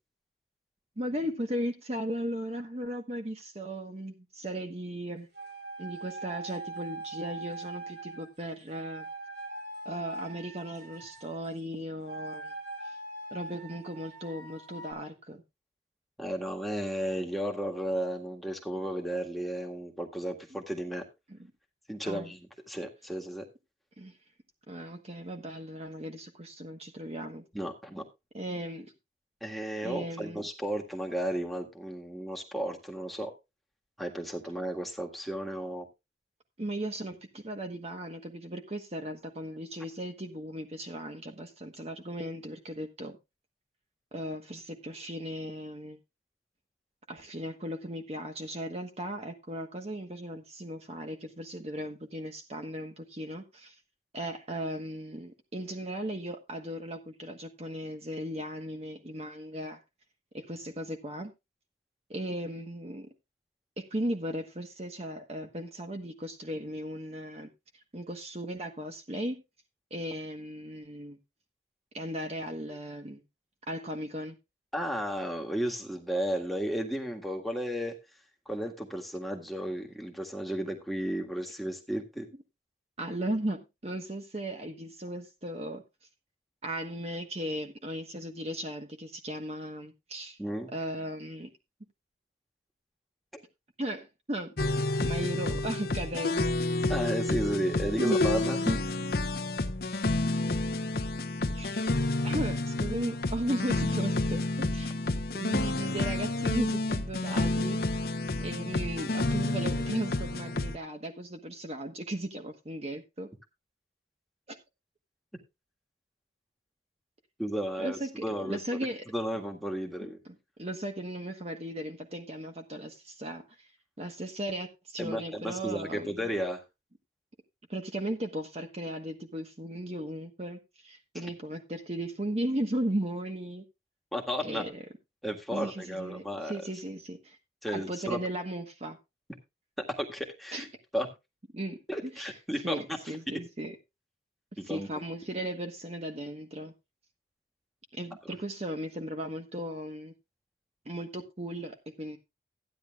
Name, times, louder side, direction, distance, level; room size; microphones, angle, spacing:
voice 1, 1.0-5.3 5.8-9.0 9.8-12.5 12.8-13.0 13.3-15.4 21.3-21.4 22.0-22.3 24.0-24.2 24.7-27.4 28.3-28.9 29.8-30.5 36.6-43.2 44.1-46.0 47.1-53.7 54.1-59.8 60.3-61.3 62.1-63.1 63.8-67.5 67.9-69.4 69.9-71.2 71.9-73.2 73.7-74.4 83.0-85.8 86.6-90.4 90.7-91.5 93.8-94.5 95.0-96.5 98.0-98.2 98.7-98.8 101.5-101.9 102.2-104.9 105.3-107.8 108.4-113.3 114.5-114.6 117.8-119.1 120.0-120.1 120.6-123.7 124.0-126.2 127.7-133.6 134.4-134.8 135.5-137.4 137.7-139.0 140.5-140.7 141.5-141.8 142.1-142.3 142.6-143.7 144.7-146.7 147.9-150.1 150.8-152.2, right 1 dB, 35° right, 1.3 m, -36 dB
sound 1, 5.3-8.3 8.7-11.4 12.0-14.9, right 2 dB, 70° right, 4.0 m, -41 dB
voice 2, 16.2-21.0 21.9-23.4 27.5-28.1 29.4-33.3 34.0-35.9 74.7-77.9 78.5-82.3 90.4-90.7 96.9-98.6 117.4-118.6 119.1-120.2 125.0-126.6 131.1-131.3 134.1-134.6 135.2-136.5 137.6-138.2 140.0-140.7 140.9-141.1 141.9-143.1 144.6-144.9, equal, ahead, 1.7 m, -33 dB
sound 2, 94.6-110.8, left 2 dB, 55° left, 0.8 m, -29 dB
15.0 x 10.0 x 2.4 m
head